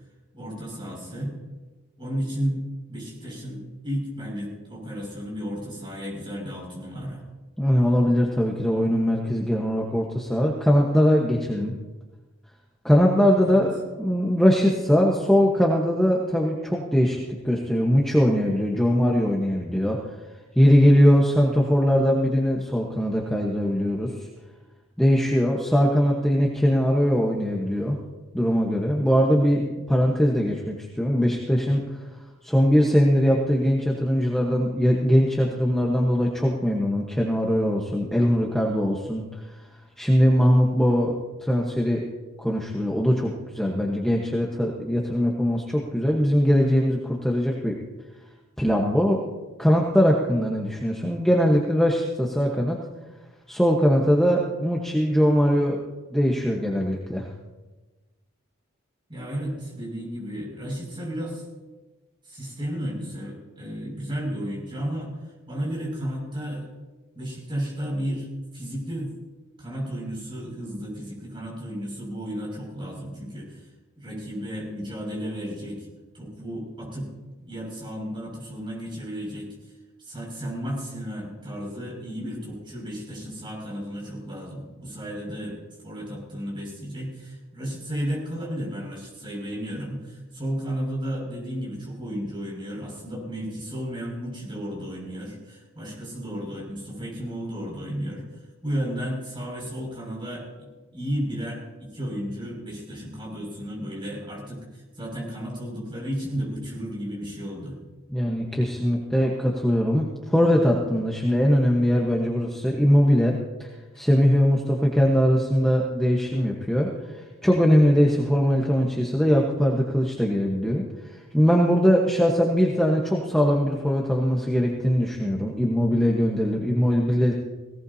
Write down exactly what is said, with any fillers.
orta sahası. Onun için Beşiktaş'ın ilk bence operasyonu bir orta sahaya güzel bir altı numara. Yani olabilir tabii ki de oyunun merkezi genel olarak orta saha. Kanatlara geçelim. Kanatlarda da Rashica, sol kanada da tabii çok değişiklik gösteriyor. Muçi oynayabiliyor, Joe Mario oynayabiliyor. Yeri geliyor santraforlardan birini sol kanada kaydırabiliyoruz. Değişiyor. Sağ kanatta yine Kenny Arroyo oynayabiliyor duruma göre. Bu arada bir parantez de geçmek istiyorum. Beşiktaş'ın son bir senedir yaptığı genç yatırımcılardan, genç yatırımlardan dolayı çok memnunum. Kenny Arroyo olsun, Elmer Ricardo olsun. Şimdi Mahmut Bo transferi konuşuluyor. O da çok güzel. Bence gençlere yatırım yapılması çok güzel. Bizim geleceğimizi kurtaracak bir plan bu. Kanatlar hakkında ne düşünüyorsun? Genellikle Rashica sağ kanat, sol kanata da Muçi, Joe Mario değişiyor genellikle. Ya evet, dediğin gibi Rashica biraz sistemin oyuncusu. Ee, güzel bir oyuncu ama bana göre kanatta Beşiktaş'ta bir fizikli kanat oyuncusu, hızlı fizikli kanat oyuncusu bu oyuna çok lazım. Çünkü rakibe mücadele verecek, topu atıp yarı sağından atıp soluna geçebilecek, Sen Maximen tarzı iyi bir topçu Beşiktaş'ın sağ kanadına çok lazım. Bu sayede de forvet hattını besleyecek. Rashica yedek kalabilir. Ben Rashica'yı beğeniyorum. Sol kanada da dediğin gibi çok oyuncu oynuyor. Aslında mevkisi olmayan Muçi de orada oynuyor. Başkası da orada oynuyor. Mustafa Hekimoğlu da orada oynuyor. Bu yönden sağ ve sol kanada iyi birer iki oyuncu Beşiktaş'ın kadrosunu böyle artık zaten kanat oldukları için de uçurur gibi bir şey oldu. Yani kesinlikle katılıyorum. Forvet hattında şimdi en önemli yer bence burası. Immobile, Semih ve Mustafa kendi arasında değişim yapıyor. Çok önemli değilse, formalite maçıysa da Yakup Arda Kılıç da gelebiliyor. Şimdi ben burada şahsen bir tane çok sağlam bir forvet alınması gerektiğini düşünüyorum. Immobile gönderilir. Immobile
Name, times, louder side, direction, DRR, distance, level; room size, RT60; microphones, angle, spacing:
voice 1, 0.3-1.3 2.0-2.6 2.9-7.2 13.4-13.6 59.1-61.4 62.2-65.1 65.5-66.7 67.1-68.3 68.5-69.1 69.6-73.6 74.0-77.1 77.4-79.5 80.0-107.8, equal, 25° right, -3 dB, 6.2 m, -33 dB
voice 2, 7.6-11.8 12.8-17.2 17.4-20.0 20.5-24.1 25.0-28.0 28.3-32.0 32.4-39.4 40.0-42.1 42.4-47.8 48.6-49.2 49.6-52.8 53.5-55.8 56.1-57.3 108.1-113.7 114.0-120.8 121.1-127.3, equal, ahead, -2 dB, 1.2 m, -21 dB
19.0 x 18.0 x 2.8 m, 1.2 s
head